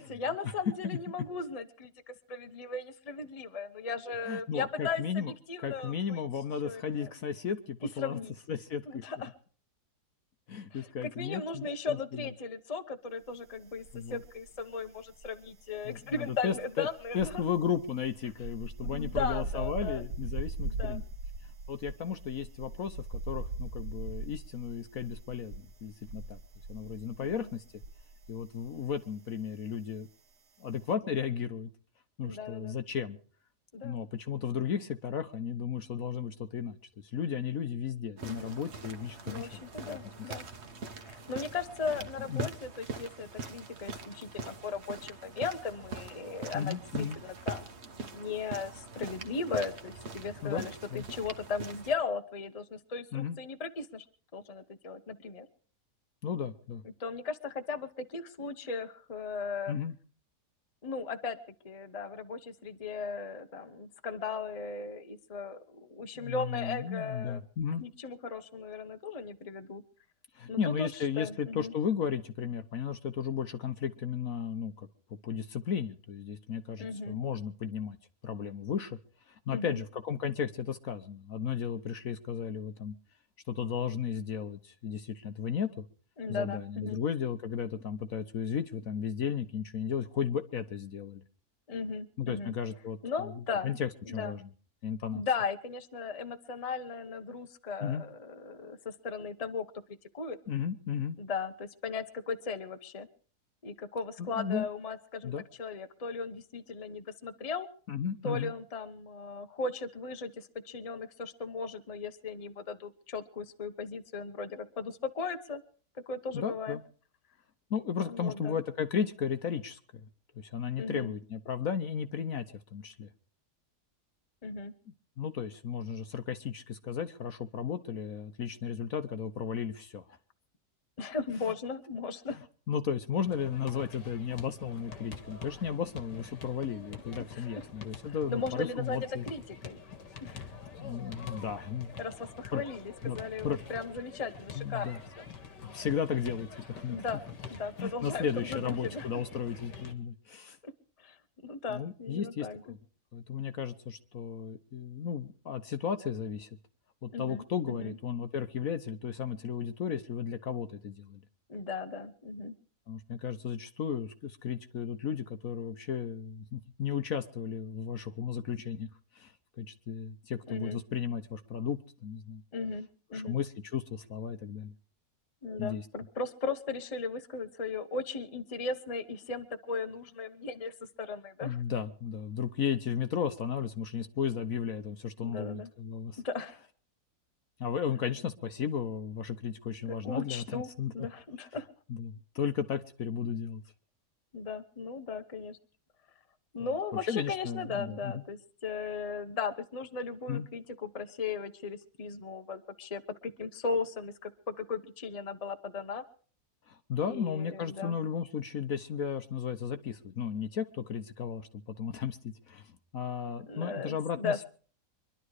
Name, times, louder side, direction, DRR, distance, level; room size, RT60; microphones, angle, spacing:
voice 1, 0.0-6.2 6.6-7.1 8.0-8.3 8.9-9.3 10.7-17.4 18.8-20.0 20.6-21.0 27.2-27.5 32.2-32.8 33.7-34.0 38.2-38.6 39.3-40.5 41.0-54.0 54.3-55.5 57.0-59.7 60.8-61.4 61.6-67.4 67.8-69.8 70.5-71.7 76.8-77.2 79.5-79.8 86.2-87.0 91.7-92.5 93.0-93.7 94.0-94.4 95.1-100.4 101.2-103.1 103.6-105.3 105.6-107.7 108.2-115.6 116.1-116.8 118.0-118.6 120.8-121.1 124.4-124.7 131.0-132.4 137.0-137.5 138.1-139.8 140.2-140.5 142.0-144.9 145.2-145.3 146.9-147.2 147.5-149.1 150.6-150.7 151.0-151.2 151.4-152.6 157.1-158.0 161.5-162.5 170.5-170.8 172.5-173.4 175.4-181.6 185.2-185.7 186.2-186.7 189.9-190.7 190.9-191.7 194.3-195.6 196.5-206.0 207.0-208.0 213.5-214.4, left 4 dB, 25° left, 8 dB, 0.9 m, -37 dB
voice 2, 4.3-5.3 5.6-8.2 8.5-9.0 10.5-12.3 13.9-14.2 15.8-16.9 17.1-21.0 21.7-26.4 26.7-27.6 28.3-30.1 30.6-31.7 32.2-33.2 33.8-36.8 37.1-40.0 42.3-42.5 46.5-47.2 50.4-51.1 53.1-53.4 56.2-56.8 59.7-60.0 66.2-67.8 70.3-74.9 75.2-78.0 78.2-79.0 79.5-82.9 83.5-85.9 86.3-91.2 92.2-93.3 93.6-94.5 94.8-95.2 97.8-98.0 100.5-101.2 104.2-104.6 105.2-105.4 107.9-108.5 116.3-116.8 117.7-120.1 120.3-122.4 122.7-123.1 125.2-130.0 132.7-139.2 140.8-141.9 142.5-142.6 143.0-143.2 143.4-143.6 144.5-145.0 145.6-147.0 147.8-150.6 151.7-152.8 153.1-156.5 157.0-161.2 162.9-168.9 169.1-172.4 173.1-174.7 175.6-175.9 181.4-186.2 187.6-190.9 191.9-193.6 197.0-198.2 200.3-200.5 206.7-214.4, left 7 dB, 60° left, 9 dB, 1.3 m, -34 dB
sound 1, 13.8-14.6 14.8-28.4 28.6-28.9, right 2 dB, 75° right, 1.8 m, -39 dB
sound 2, 38.2-52.0, right 3 dB, 45° right, 1.3 m, -42 dB
sound 3, 133.2-149.9, left 6 dB, 90° left, 2.4 m, -46 dB
24.5 x 11.5 x 4.8 m, 0.43 s
omnidirectional pair, 1.8 m